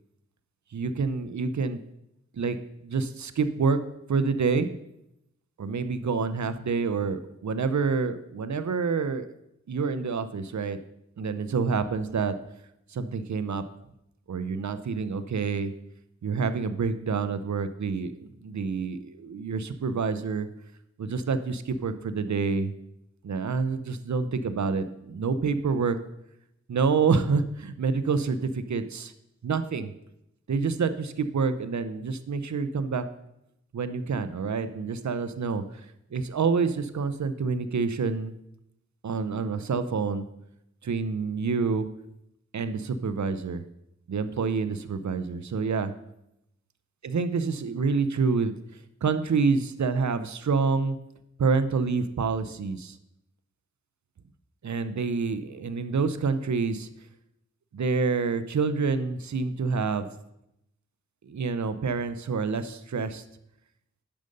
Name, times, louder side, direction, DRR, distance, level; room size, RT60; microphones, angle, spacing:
voice 1, 0.7-1.8 2.3-2.6 2.8-3.8 4.1-4.7 5.6-9.3 9.7-10.8 11.2-12.3 12.9-13.6 14.3-15.7 16.2-20.5 21.0-22.7 23.2-26.0 26.7-29.1 29.4-29.9 30.5-33.0 33.7-35.6 36.1-38.3 39.0-40.3 40.8-41.9 42.5-43.6 44.1-45.9 47.0-48.5 49.0-51.0 51.4-53.0 54.6-56.9 57.7-60.1 61.3-63.2, right 5 dB, 75° right, 11 dB, 0.7 m, -27 dB
10.5 x 6.7 x 5.3 m, 0.83 s
cardioid pair, 45°, 29 cm